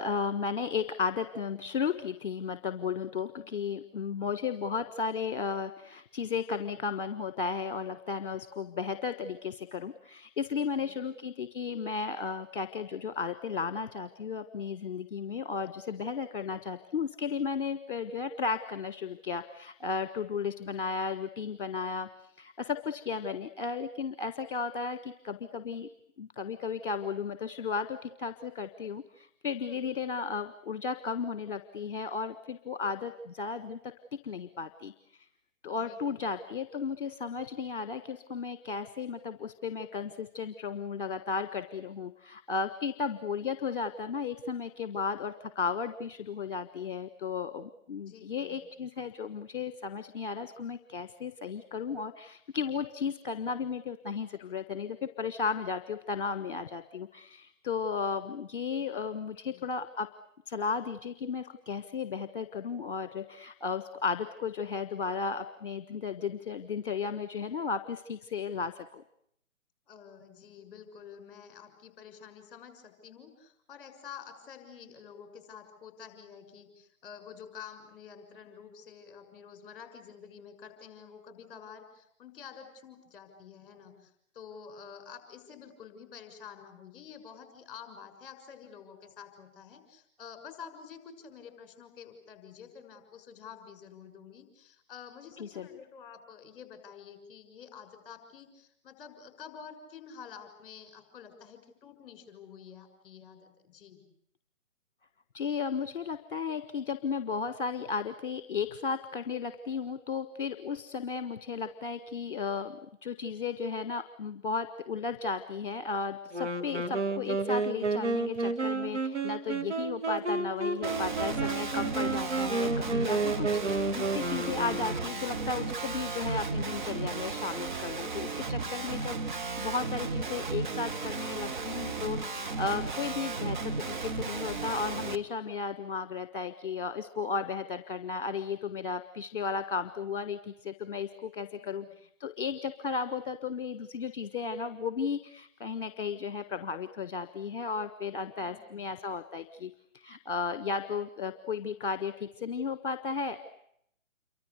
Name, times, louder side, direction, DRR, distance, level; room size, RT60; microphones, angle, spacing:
voice 1, 0.0-22.1 22.4-25.9 26.2-33.9 34.2-35.3 35.6-60.1 60.5-69.0 95.4-95.8 105.3-153.4, left 5 dB, 40° left, 12 dB, 1.6 m, -34 dB
voice 2, 3.4-3.7 10.6-11.0 29.6-30.0 35.7-36.2 48.0-48.6 59.3-59.7 69.9-104.0 141.6-141.9 148.4-148.8, left 7 dB, 20° left, 7 dB, 6.3 m, -49 dB
Wind instrument woodwind instrument, 116.3-125.3, right 3 dB, 60° right, 2.9 m, -31 dB
Guitar, 120.8-135.2, right 4 dB, 35° right, 1.7 m, -35 dB
28.5 x 24.5 x 8.2 m, 0.71 s
figure-of-eight pair, 145°, 40 cm